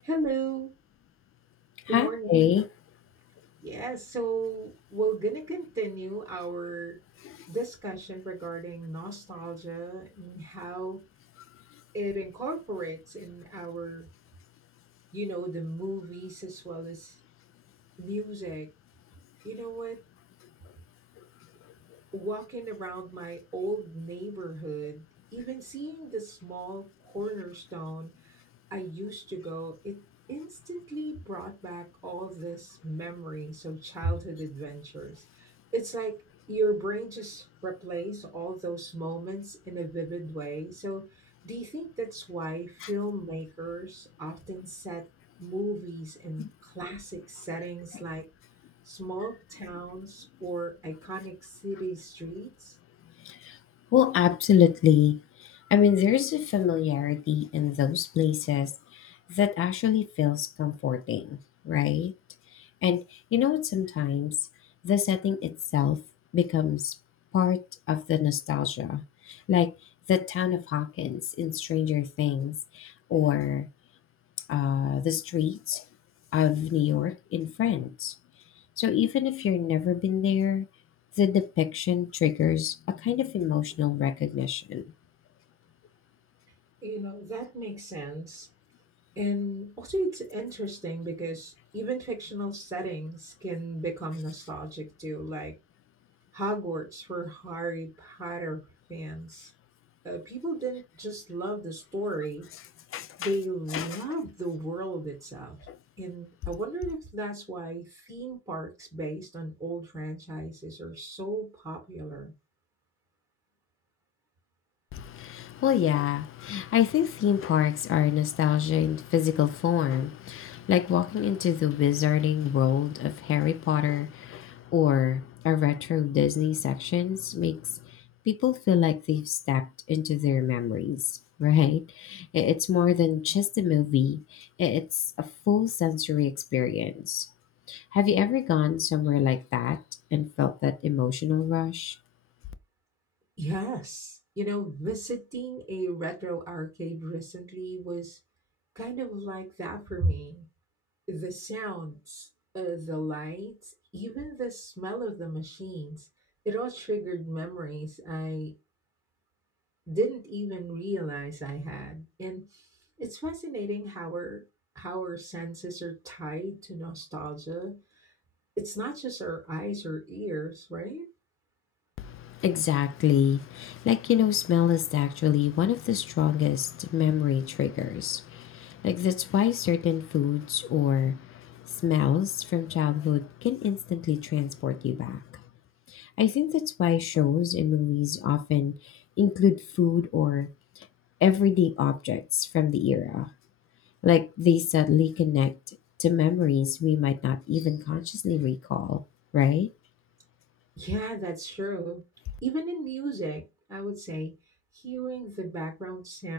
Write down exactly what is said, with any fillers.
Hello, good morning. Hi. Yes, so we're going to continue our discussion regarding nostalgia and how it incorporates in our, you know, the movies as well as music. You know what? Walking around my old neighborhood, even seeing the small cornerstone I used to go, it instantly brought back all this memories of childhood adventures. It's like your brain just replays all those moments in a vivid way. So, do you think that's why filmmakers often set movies in classic settings like small towns or iconic city streets? Well, absolutely. I mean, there's a familiarity in those places that actually feels comforting, right? And you know what? Sometimes the setting itself becomes part of the nostalgia. Like the town of Hawkins in Stranger Things, or uh, the streets of New York in Friends. So even if you've never been there, the depiction triggers a kind of emotional recognition. You know, that makes sense. And also, it's interesting because even fictional settings can become nostalgic too, like Hogwarts for Harry Potter fans. Uh, people didn't just love the story, they loved the world itself. And I wonder if that's why theme parks based on old franchises are so popular. Well, yeah, I think theme parks are nostalgia in physical form, like walking into the wizarding world of Harry Potter or a retro Disney sections makes people feel like they've stepped into their memories, right? I- It's more than just a movie, I- it's a full sensory experience. Have you ever gone somewhere like that and felt that emotional rush? Yes. You know, visiting a retro arcade recently was kind of like that for me. The sounds, uh, the lights, even the smell of the machines, it all triggered memories I didn't even realize I had. And it's fascinating how our how our senses are tied to nostalgia. It's not just our eyes or ears, right? Exactly. Like, you know, smell is actually one of the strongest memory triggers. Like, that's why certain foods or smells from childhood can instantly transport you back. I think that's why shows and movies often include food or everyday objects from the era. Like, they subtly connect to memories we might not even consciously recall, right? Yeah, that's true. Even in music, I would say hearing the background sound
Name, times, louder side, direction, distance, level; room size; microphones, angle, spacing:
voice 1, 0.0-0.7 1.9-2.3 3.6-7.0 7.5-11.0 11.9-14.1 15.1-17.2 18.0-18.7 19.4-20.0 22.1-25.0 25.3-28.1 28.7-30.0 30.3-36.2 36.5-41.0 41.4-45.0 45.4-48.2 48.8-52.7 86.8-88.5 89.1-95.5 96.3-98.6 98.9-99.5 100.0-102.5 103.2-105.6 106.0-112.3 143.4-148.2 148.7-150.4 151.1-152.3 152.5-156.1 156.4-158.5 159.9-162.6 163.0-164.4 164.7-167.8 168.6-171.1 200.8-202.0 202.4-203.4 203.7-204.3 204.7-206.3, right 2 dB, 10° right, 1.6 m, -35 dB
voice 2, 1.9-2.7 7.2-7.4 42.8-42.9 53.3-53.6 53.9-55.2 55.7-58.7 59.3-61.4 61.6-62.1 62.8-63.0 63.3-64.4 64.8-66.0 66.3-67.0 67.3-69.7 70.1-73.7 74.5-75.8 76.3-78.1 78.8-80.7 81.2-84.9 102.9-103.3 103.7-103.9 105.7-105.8 114.9-127.7 128.3-131.0 131.4-137.3 137.7-139.8 140.1-141.9 172.0-181.2 181.7-185.2 185.9-188.7 189.2-190.5 191.2-193.3 194.0-195.6 196.0-199.0 199.3-199.7, left 10 dB, 45° left, 0.4 m, -25 dB
4.3 x 2.5 x 3.0 m
cardioid pair, 90°, 30 cm